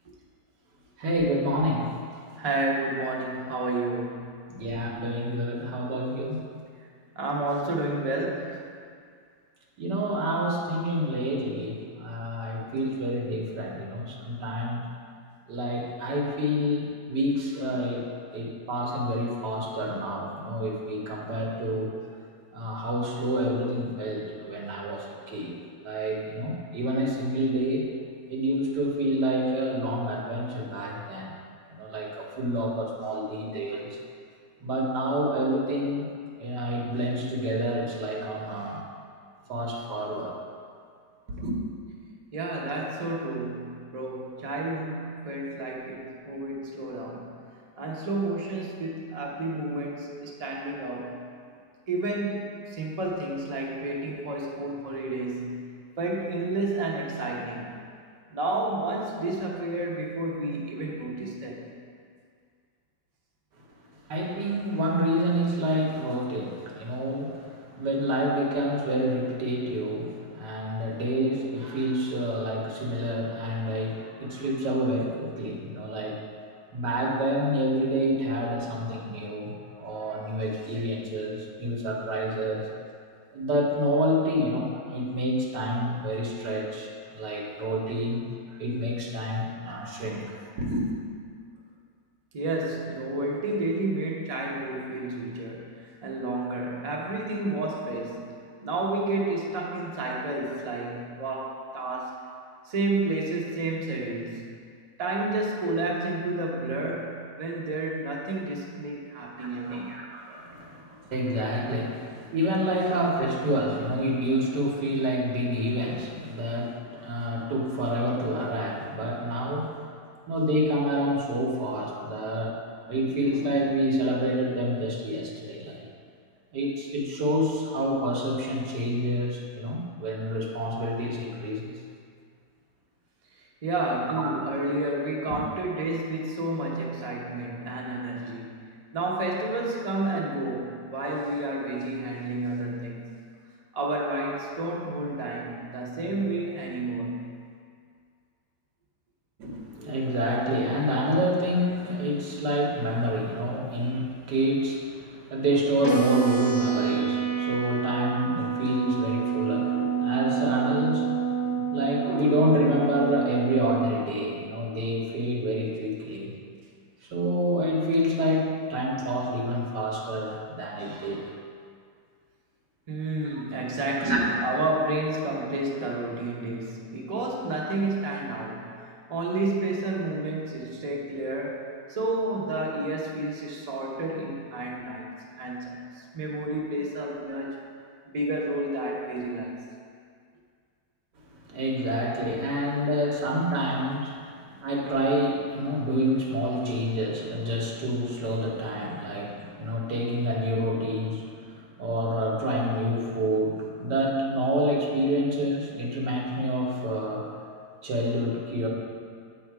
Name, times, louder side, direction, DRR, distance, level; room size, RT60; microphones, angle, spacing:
voice 1, 1.0-1.9 4.5-6.4 9.8-14.9 15.5-18.0 18.3-22.0 22.5-25.5 25.8-27.9 28.3-31.3 31.7-34.0 34.6-36.1 36.4-38.8 39.5-40.3 41.3-41.6 64.1-76.2 76.7-82.6 83.3-88.2 88.5-90.9 109.4-119.8 120.3-122.6 122.9-125.8 126.5-131.7 134.2-134.3 135.3-135.4 149.4-161.2 161.4-166.3 167.1-171.4 173.2-173.4 174.0-174.3 191.4-201.4 201.8-207.3 207.8-208.7, equal, 85° right, -1 dB, 1.6 m, -28 dB
voice 2, 2.4-4.3 7.2-8.6 42.3-47.3 47.8-51.3 51.9-55.7 56.0-57.8 58.3-61.6 92.3-98.3 98.6-102.2 102.7-104.5 105.0-110.0 133.6-143.1 143.7-147.2 172.9-185.1 185.4-187.6 188.1-189.6, right 2 dB, 40° right, -2 dB, 0.5 m, -30 dB
sound 1, 155.8-163.8, right 8 dB, 20° left, 0.8 m, -27 dB
8.3 x 3.5 x 4.6 m, 2.1 s
omnidirectional pair, 1.8 m